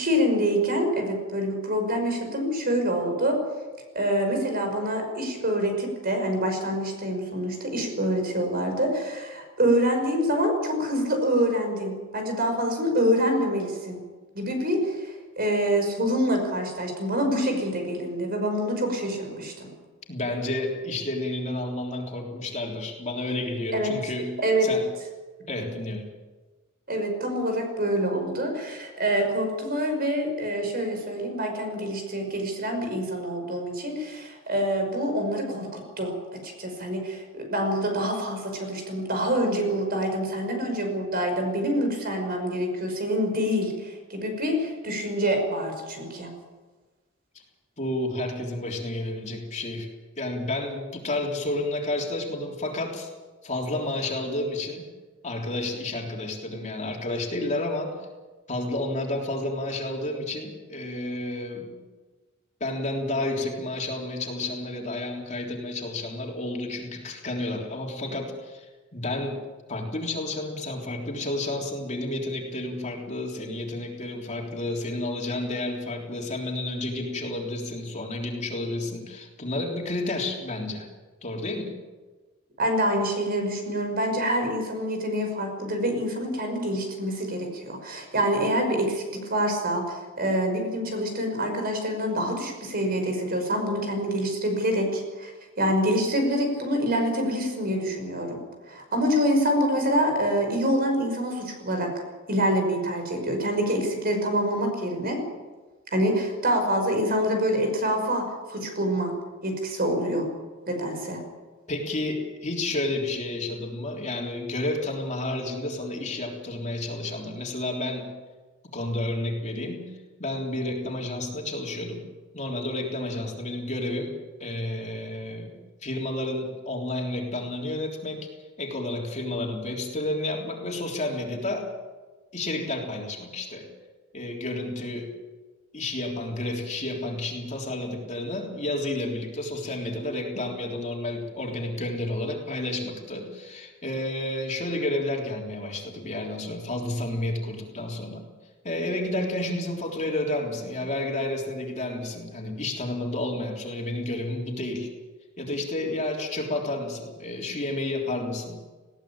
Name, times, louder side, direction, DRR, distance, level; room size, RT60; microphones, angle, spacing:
voice 1, 0.0-3.4 3.9-14.0 14.3-19.7 23.7-24.0 24.4-24.7 26.9-36.1 36.4-46.3 82.6-95.3 95.6-98.4 98.7-101.9 102.3-105.2 105.9-109.1 109.4-110.3 110.7-111.2, equal, 45° right, 4 dB, 5.7 m, -26 dB
voice 2, 20.1-24.9 25.5-26.1 47.8-49.9 50.2-53.1 53.4-54.9 55.2-57.9 58.5-61.8 62.6-69.4 69.7-80.9 81.2-81.7 111.7-118.2 118.7-119.9 120.2-122.0 122.3-128.3 128.6-131.7 132.3-133.7 134.1-135.1 135.7-148.2 148.6-154.9 155.4-158.5, left 2 dB, 35° left, 0 dB, 3.6 m, -31 dB
20.0 x 17.0 x 8.9 m, 1.3 s
head